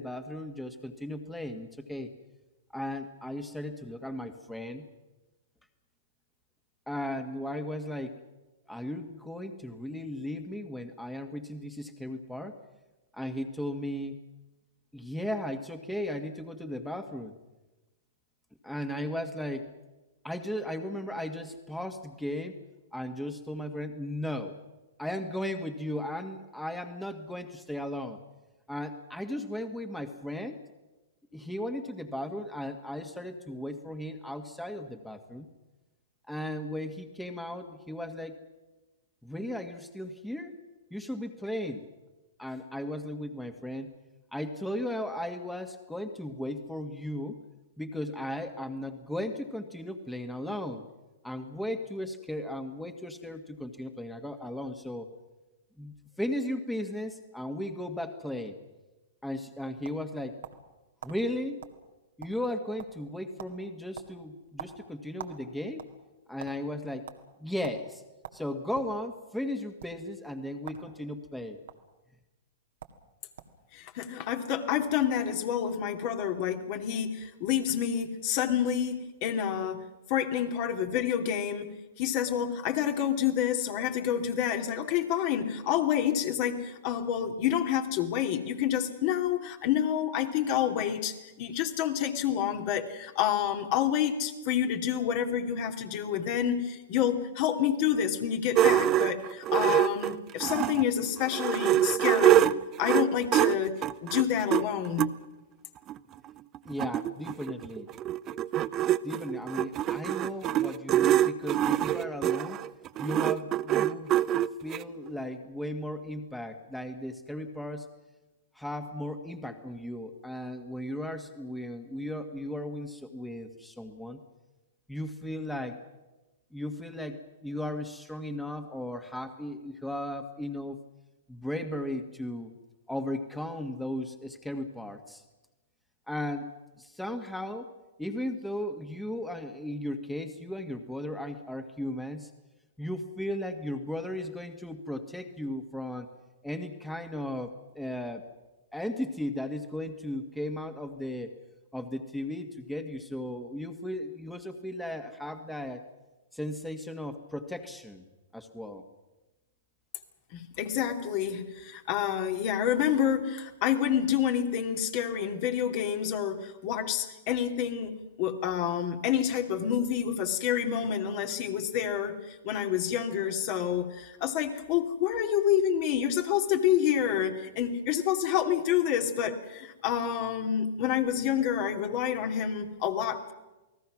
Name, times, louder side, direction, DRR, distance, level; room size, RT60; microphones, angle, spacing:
voice 1, 0.0-2.1 2.7-4.9 6.9-8.2 8.7-12.6 13.1-14.2 14.9-17.3 18.6-19.7 20.2-22.6 22.9-24.6 25.0-28.2 28.7-30.6 31.3-35.5 36.3-38.4 39.2-40.6 40.9-41.8 42.4-43.9 44.3-47.4 47.8-50.8 51.2-55.1 55.8-58.6 59.2-60.4 61.0-61.6 62.2-65.9 66.3-67.1 67.4-68.0 68.3-71.6 106.7-107.9 108.8-112.6 113.0-114.1 114.6-117.9 118.5-124.2 124.9-125.8 126.5-130.8 131.3-132.5 132.9-135.2 136.1-136.5 136.8-137.7 138.0-142.3 142.8-146.1 146.4-148.2 148.7-151.3 151.7-155.9 156.3-158.1 158.3-158.9, left 1 dB, 5° left, 5 dB, 1.8 m, -36 dB
sound 1, 59.3-60.7 61.0-61.2 61.6-61.8 62.1-62.5 62.8-63.1 63.4-63.6 63.9-65.4 65.7-66.5 67.1-67.2 67.6-67.8 68.2-68.9 69.7-69.9 70.6-70.9 71.2-71.7 72.5-72.6 72.8-73.0 73.4-73.6, right 9 dB, 70° right, 2.0 m, -44 dB
voice 2, 73.7-79.8 80.1-102.5 102.8-105.1 160.3-183.3, left 9 dB, 50° left, 4 dB, 2.6 m, -28 dB
sound 2, 98.5-100.9 101.3-105.1 105.9-106.0 106.3-106.4 106.5-114.8, right 12 dB, 30° right, 0.7 m, -25 dB
29.0 x 19.0 x 6.2 m, 1.1 s
hypercardioid pair, 110°, 0 cm